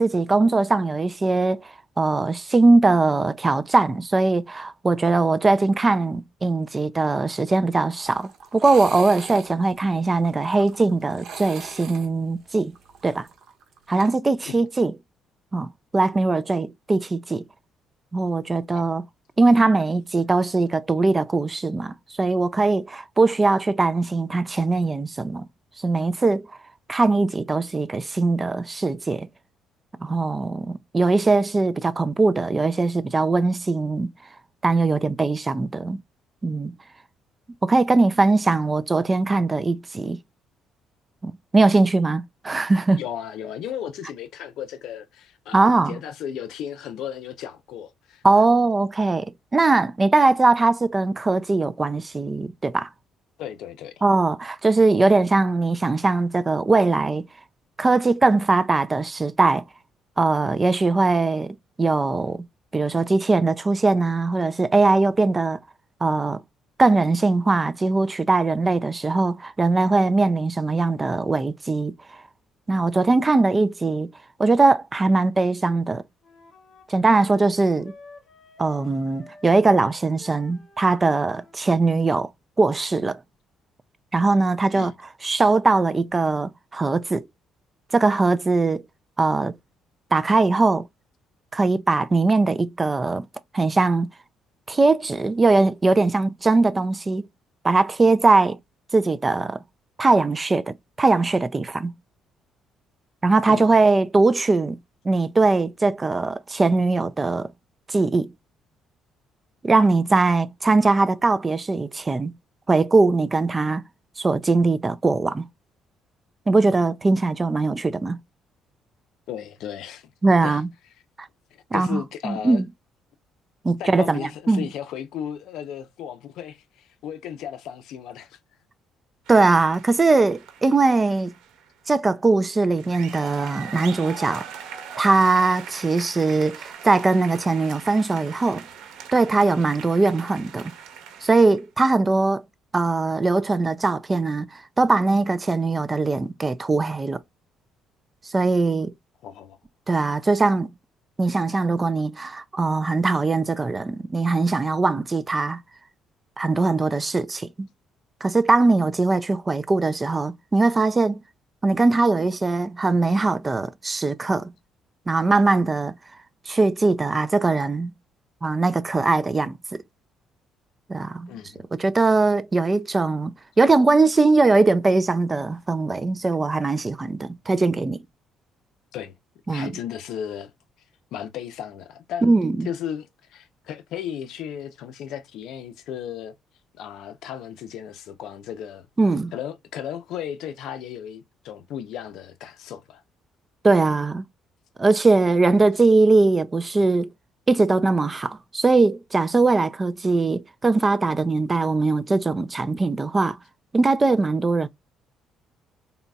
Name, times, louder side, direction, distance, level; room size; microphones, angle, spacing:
voice 1, 0.0-12.7 13.0-13.3 13.9-14.9 15.5-17.4 18.1-19.1 19.4-25.5 25.8-26.5 26.9-29.3 30.0-34.1 34.6-36.0 36.4-36.7 37.6-40.2 41.2-43.0 45.5-46.0 48.2-52.9 54.0-57.3 57.8-59.6 60.2-62.4 62.7-65.6 66.0-66.4 66.8-72.2 72.7-74.1 74.4-76.0 76.9-77.9 78.6-82.3 82.6-83.2 84.1-84.9 85.2-87.3 87.9-88.8 89.2-89.5 90.1-90.9 91.5-93.2 93.5-94.1 94.7-97.2 97.6-98.6 98.9-99.6 100.0-101.9 103.2-104.8 105.0-107.5 107.9-108.3 109.6-112.3 112.7-113.8 114.2-115.5 116.5-118.2 120.2-120.7 121.2-121.3 121.7-122.7 123.6-124.7 129.3-131.3 131.9-134.4 135.0-138.6 139.1-140.7 141.2-142.4 142.7-147.2 148.3-148.9 149.9-150.7 151.2-155.6 156.4-157.7 158.2-161.2 161.6-164.5 165.1-165.9 166.5-167.9 168.4-169.8 170.9-171.3 171.8-178.0 179.5-179.7 182.2-182.7 189.0-189.3 193.6-194.2 194.8-197.1 197.5-203.4 203.7-204.7, right 3 dB, 20° right, 0.4 m, -20 dB
sound 1, 8.0-14.1, right 6 dB, 55° right, 1.3 m, -41 dB
voice 2, 43.0-48.2 53.4-54.0 84.7-84.9 103.5-103.6 119.3-120.1 120.4-120.6 121.5-122.6 123.8-128.4 149.2-149.6 171.3-171.6 178.9-179.1 179.5-180.5 181.1-186.3 186.7-188.9 189.3-193.0, left 9 dB, 75° left, 0.7 m, -35 dB
Wind instrument woodwind instrument, 76.2-81.6, left 3 dB, 40° left, 1.2 m, -48 dB
Aplause - Amaze, 129.3-131.7 132.7-141.6, right 7 dB, 90° right, 0.9 m, -41 dB
4.1 x 3.9 x 2.3 m
cardioid pair, 145°, 0 cm